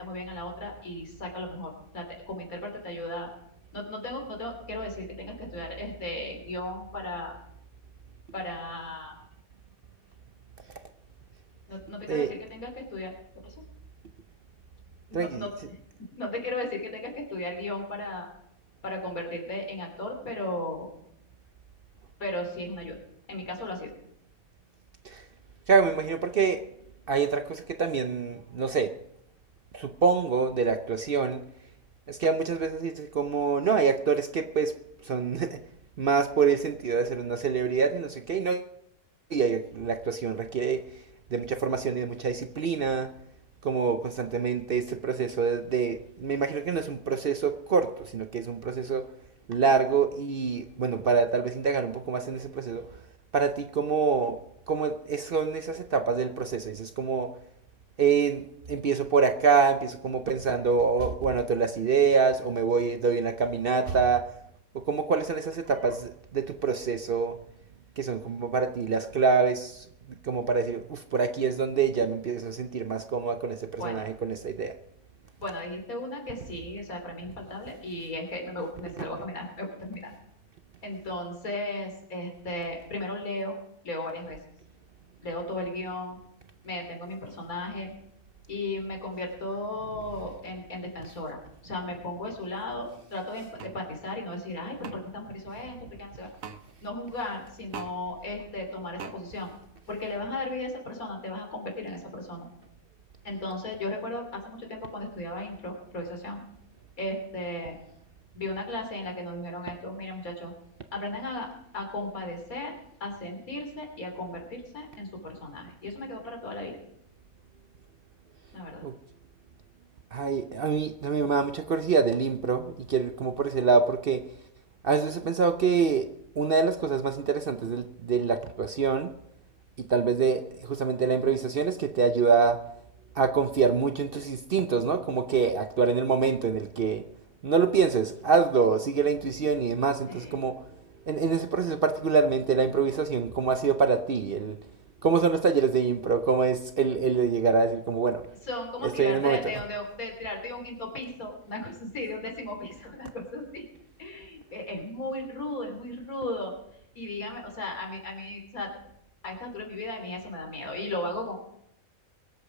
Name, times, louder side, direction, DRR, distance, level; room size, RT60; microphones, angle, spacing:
voice 1, 0.0-3.3 3.7-7.4 8.3-9.2 11.7-13.1 13.4-13.6 15.1-18.3 18.8-20.9 22.2-23.0 23.3-23.9 73.8-74.0 75.4-80.1 80.8-83.6 83.8-84.4 85.2-86.2 86.6-87.9 88.5-96.3 96.8-99.5 99.9-102.5 103.2-106.4 107.0-107.8 108.3-110.5 110.9-111.5 111.7-112.7 113.0-116.8 118.5-118.8 140.1-140.5 148.4-153.7 154.0-156.5 157.0-158.7 159.2-161.4, left 1 dB, 80° left, 2 dB, 3.5 m, -36 dB
voice 2, 25.7-26.6 27.1-28.9 29.7-31.4 32.1-34.7 35.0-35.6 36.0-38.7 39.3-40.8 41.3-43.1 43.6-49.1 49.5-52.8 53.3-54.4 54.7-57.3 58.0-58.4 58.7-64.2 64.7-67.4 68.0-69.9 70.2-74.7 118.8-118.9 120.1-124.2 124.8-126.1 126.4-129.1 129.8-132.6 133.1-137.0 137.4-140.6 141.1-144.6 145.0-148.2 149.0-149.4, right 5 dB, 50° right, 9 dB, 0.7 m, -25 dB
sound 1, 93.6-93.8 94.8-95.0 96.4-96.6 97.7-97.9 99.0-99.1, right 7 dB, 70° right, 1.3 m, -39 dB
22.5 x 8.4 x 4.9 m, 0.74 s
omnidirectional pair, 1.5 m